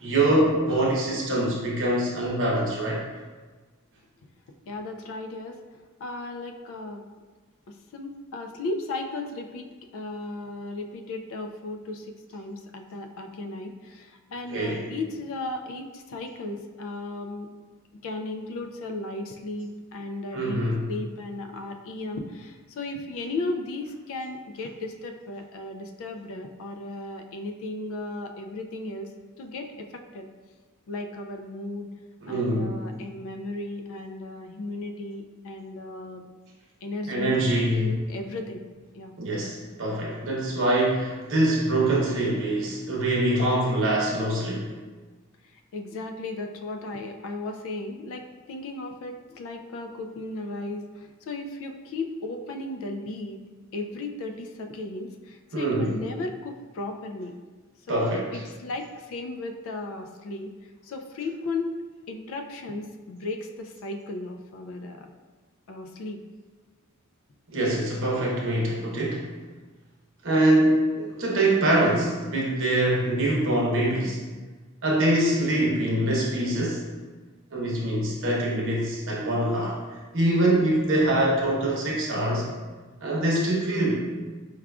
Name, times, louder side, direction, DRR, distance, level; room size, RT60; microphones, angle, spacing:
voice 1, 0.0-3.0 14.5-14.9 20.3-20.8 32.2-32.9 37.1-37.9 39.2-44.8 55.5-56.0 57.9-58.4 67.5-69.3 70.2-74.2 74.8-76.9 77.5-82.5 83.0-84.1, right 1 dB, 60° right, -4 dB, 0.8 m, -24 dB
voice 2, 4.7-5.6 6.0-7.0 7.7-17.5 18.0-29.1 29.4-30.3 30.9-31.9 32.3-36.2 36.8-37.3 37.6-38.7 38.9-39.1 45.4-53.4 53.7-57.3 57.9-61.7 62.1-65.1 65.7-66.2, left 2 dB, 65° left, 5 dB, 0.3 m, -35 dB
4.7 x 2.3 x 2.3 m, 1.3 s
head